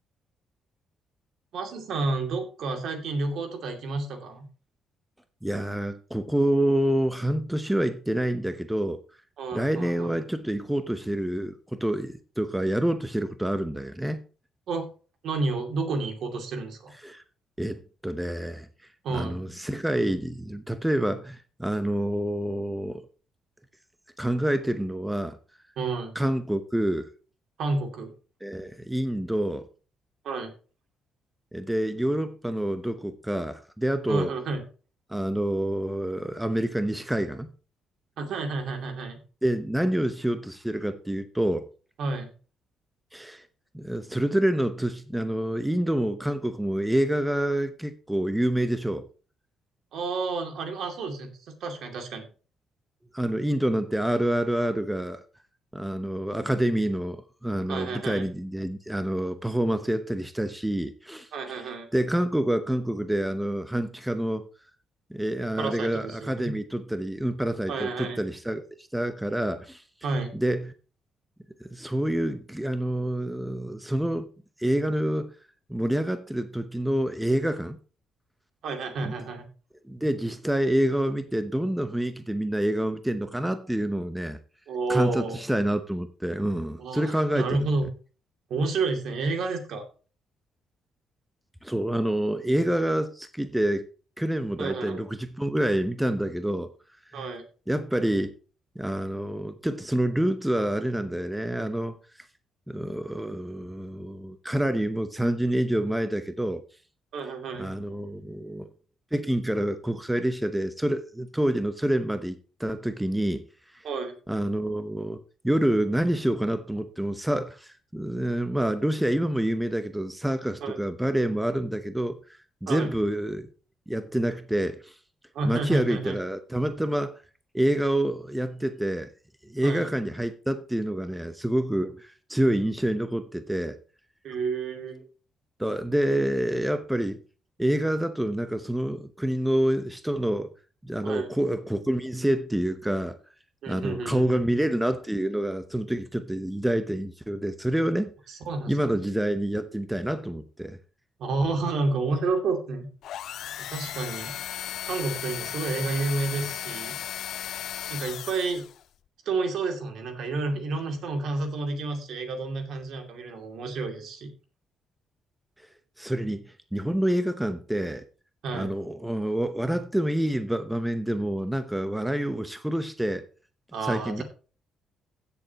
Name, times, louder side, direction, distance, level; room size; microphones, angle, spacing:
voice 1, 1.5-4.5 9.4-10.1 14.7-14.9 15.2-16.9 19.0-19.4 25.8-26.1 27.6-28.1 30.2-30.5 34.1-34.6 38.2-39.2 42.0-42.3 49.9-51.3 51.6-52.2 57.7-58.3 61.3-61.9 65.6-66.5 67.7-68.2 70.0-70.3 78.6-79.5 84.7-85.4 86.8-87.9 88.5-89.8 94.6-95.0 97.1-97.4 107.1-107.7 113.8-114.1 120.6-120.8 122.7-122.9 125.3-126.2 129.6-129.9 134.2-135.1 141.0-141.3 143.6-144.5 148.3-149.0 151.2-152.9 153.7-154.3 154.9-157.0 157.9-158.7 159.3-164.3 168.4-168.7 173.7-174.2, right 3 dB, 70° right, 2.5 m, -30 dB
voice 2, 5.4-9.0 9.5-14.2 17.0-17.2 17.6-18.7 19.1-23.1 24.2-25.4 26.1-27.1 28.4-29.7 31.5-34.3 35.1-37.5 39.4-41.7 43.1-43.4 43.7-49.1 53.1-55.2 55.7-61.6 61.9-64.5 65.1-68.6 68.9-69.8 70.3-70.7 71.6-74.3 74.6-75.3 75.7-77.8 79.0-79.1 79.8-84.4 84.9-87.6 91.6-93.8 94.2-96.7 97.2-97.3 97.7-98.3 98.8-101.9 102.7-106.6 107.6-108.7 109.1-113.4 113.7-113.8 114.3-123.5 123.9-124.9 125.4-127.2 127.5-129.1 129.4-133.8 135.6-137.2 137.6-140.5 140.8-143.2 143.7-148.1 148.7-150.8 166.0-166.4 166.7-168.0 168.5-173.2 173.8-174.2, right 1 dB, 5° right, 0.9 m, -27 dB
sound 1, 153.0-158.8, left 11 dB, 75° left, 0.4 m, -36 dB
16.0 x 6.9 x 2.9 m
cardioid pair, 90°, 0 cm